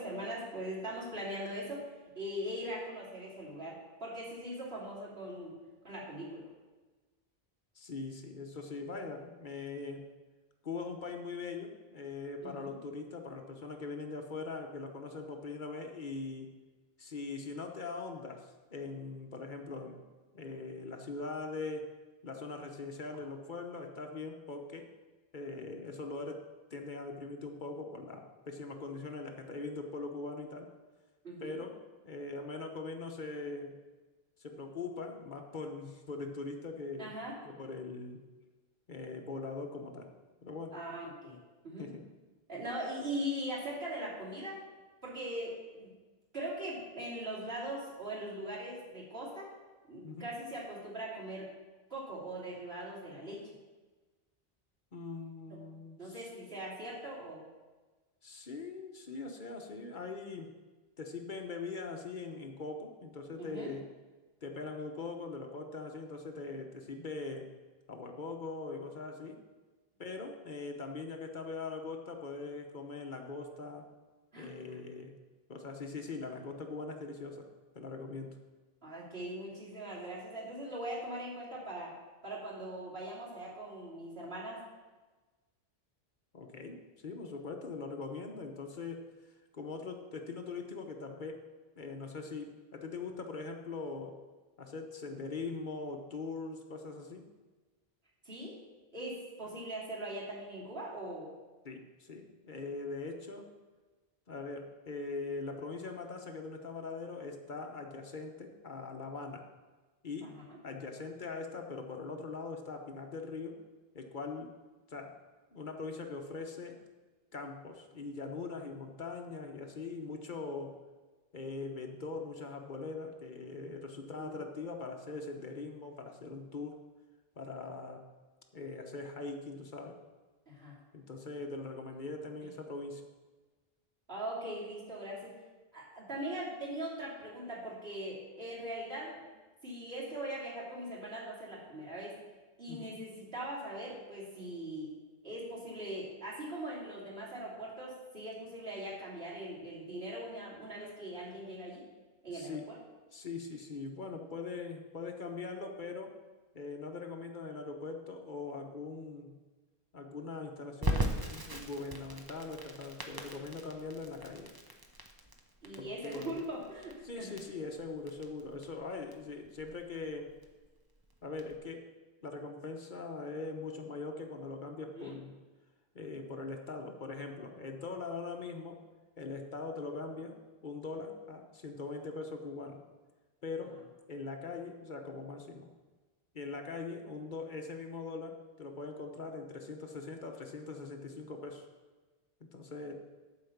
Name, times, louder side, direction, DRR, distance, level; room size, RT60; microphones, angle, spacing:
voice 1, 0.0-1.9 2.2-5.6 5.8-6.4 12.4-12.8 31.2-31.6 37.0-37.3 40.7-41.4 41.6-41.9 42.5-44.6 45.0-45.9 46.3-49.5 49.9-51.5 51.9-53.5 55.5-55.6 56.0-57.4 63.4-63.7 74.3-74.8 78.8-81.9 82.2-84.6 98.2-98.6 98.9-101.3 110.2-110.4 124.2-124.4 130.5-130.8 132.4-132.5 134.1-135.4 135.7-139.3 139.6-142.2 142.6-144.9 145.2-151.8 152.2-152.8 165.6-167.4 174.9-175.2, right 1 dB, 75° right, -6 dB, 3.3 m, -41 dB
voice 2, 7.8-10.1 10.6-16.5 17.0-20.0 20.3-21.9 22.2-24.9 25.3-30.7 31.4-31.8 32.0-33.8 34.4-37.1 37.4-38.2 38.9-40.1 40.4-40.8 41.8-42.0 50.0-50.3 54.9-56.3 58.2-60.5 61.0-63.9 64.4-67.5 67.9-69.4 70.0-73.9 74.4-75.1 75.5-77.5 77.7-78.4 86.3-89.1 89.5-91.4 91.8-94.2 94.6-97.2 101.6-103.4 104.3-109.5 110.0-110.3 110.6-113.6 113.9-114.5 114.9-115.1 115.5-116.8 117.3-120.8 121.3-126.8 127.4-128.0 128.5-130.0 130.9-133.0 142.7-142.9 152.3-152.7 153.1-156.2 156.5-159.4 159.9-164.5 165.7-166.4 167.0-170.3 171.2-171.8 172.2-175.4 175.9-178.8 179.2-180.4 180.6-182.8 183.4-183.8 184.1-185.7 186.3-191.7 192.4-192.9, left 3 dB, 50° left, 3 dB, 1.1 m, -41 dB
Crackle, 160.8-171.6, right 1 dB, 25° right, 0.9 m, -40 dB
11.5 x 4.9 x 7.1 m, 1.3 s
omnidirectional pair, 1.0 m